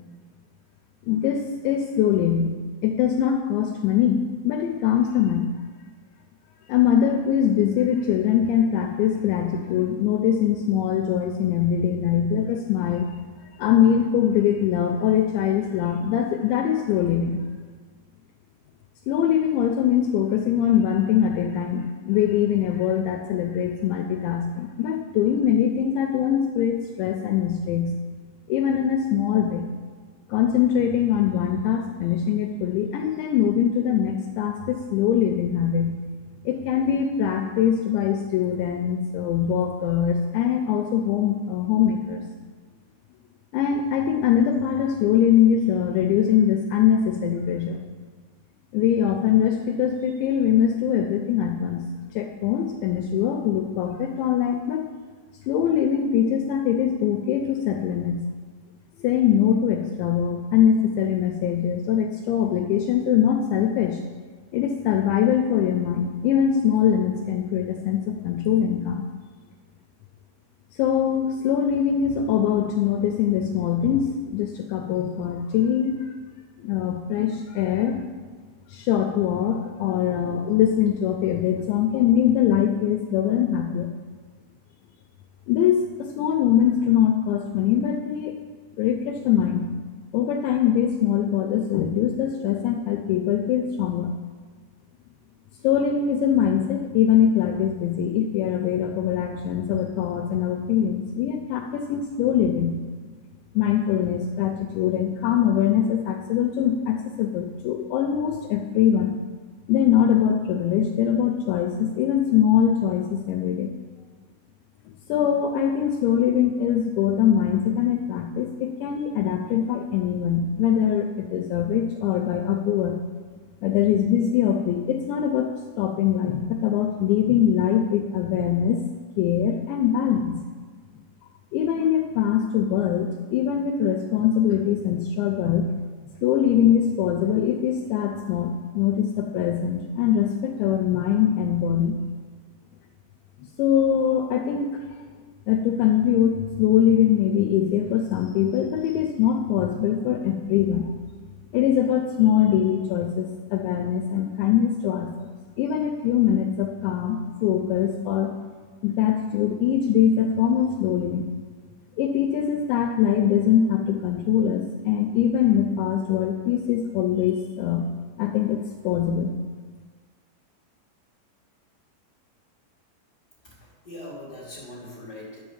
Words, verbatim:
This is slow living. It does not cost money, but it calms the mind. A mother who is busy with children can practice gratitude, noticing small joys in everyday life, like a smile, a meal cooked with love, or a child's laugh. That's, that is slow living. Slow living also means focusing on one thing at a time. We live in a world that celebrates multitasking, but doing many things at once creates stress and mistakes, even in a small way. Concentrating on one task, finishing it fully, and then moving to the next task is slow living habit. It can be practiced by students, uh, workers, and also home uh, homemakers. And I think another part of slow living is uh, reducing this unnecessary pressure. We often rush because we feel we must do everything at once. Check phones, finish work, look perfect online. But slow living teaches that it is okay to set limits. Saying no to extra work, unnecessary messages, or extra obligations is not selfish. It is survival for your mind. Even small limits can create a sense of control and calm. So, slow living is about noticing the small things, just a cup of uh, tea, uh, fresh air, short walk, or uh, listening to a favorite song can make the life feel slower and happier. These small moments do not cost money, but they refresh the mind. Over time, these small pauses will reduce the stress and help people feel stronger. Slow living is a mindset, even if life is busy. If we are aware of our actions, our thoughts, and our feelings, we are practicing slow living. Mindfulness, gratitude, and calm awareness is accessible to, accessible to almost everyone. They're not about privilege, they're about choices, even small choices every day. So I think slow living is both a mindset and a practice. It can be adapted by anyone, whether it is a rich or by a poor, whether he's busy or free. It's not about stopping life, but about living life with awareness, care, and balance. Even in a fast world, even with responsibilities and struggle, slow living is possible if we start small, notice the present, and respect our mind and body. So, I think that to conclude, slow living may be easier for some people, but it is not possible for everyone. It is about small daily choices, awareness, and kindness to ourselves. Even a few minutes of calm, focus, or gratitude each day is a form of slow living. It teaches us that life doesn't have to control us, and even in a fast world, peace is always, uh, I think it's possible. Yeah, well, that's wonderful, right?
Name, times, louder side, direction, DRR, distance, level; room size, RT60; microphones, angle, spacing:
voice 1, 1.1-2.5 2.8-5.5 6.7-13.1 13.6-17.4 19.1-27.9 28.5-29.7 30.3-36.0 36.5-42.3 43.5-47.8 48.7-51.9 52.2-54.9 55.5-58.3 59.0-64.0 64.5-69.0 70.8-76.1 76.6-78.1 78.7-83.9 85.5-88.3 88.8-89.7 90.1-94.1 95.6-102.8 103.6-109.1 109.7-113.7 115.1-123.0 123.6-125.5 125.8-128.8 129.2-130.4 131.5-135.7 136.2-142.0 143.6-144.7 145.5-150.9 151.5-155.3 155.6-158.3 158.8-161.3 162.0-167.8 168.2-169.3, left 9 dB, 80° left, 4 dB, 2.7 m, -22 dB
voice 2, 173.4-175.4, left 1 dB, 50° left, -6 dB, 1.1 m, -41 dB
11.0 x 7.7 x 7.2 m, 1.5 s
omnidirectional pair, 5.8 m